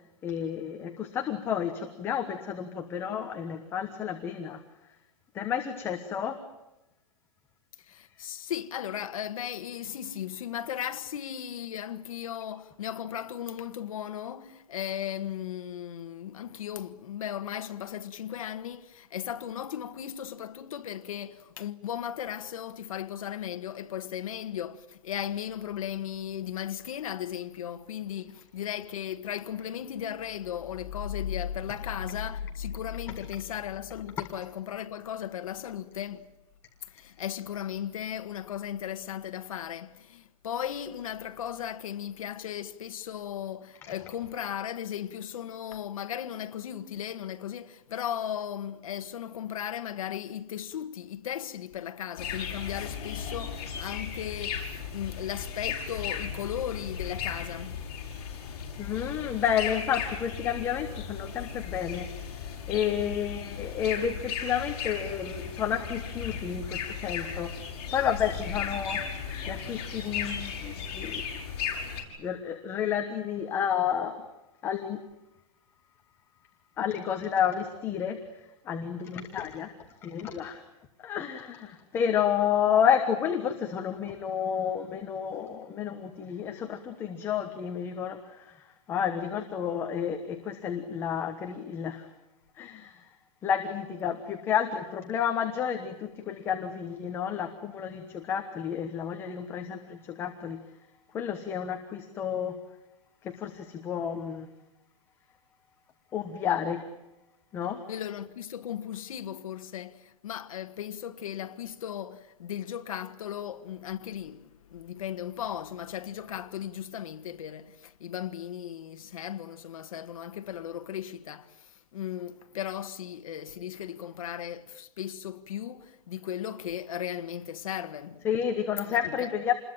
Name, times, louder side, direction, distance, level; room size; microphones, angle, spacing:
voice 1, 0.2-4.6 5.3-6.4 58.8-62.3 62.7-69.0 69.5-71.3 72.2-74.2 74.6-75.0 76.8-79.7 80.0-80.6 81.0-92.1 92.6-93.1 93.4-100.6 101.1-102.5 103.2-104.5 106.1-106.8 107.5-107.8 128.2-129.5, left 8 dB, 10° left, 1.2 m, -30 dB
voice 2, 7.8-36.3 36.8-57.8 107.9-128.2 128.9-129.0, left 10 dB, 60° left, 1.7 m, -36 dB
sound 1, 52.2-72.0, left 7 dB, 45° left, 6.8 m, -36 dB
28.5 x 21.0 x 9.0 m
hypercardioid pair, 180°, 20 cm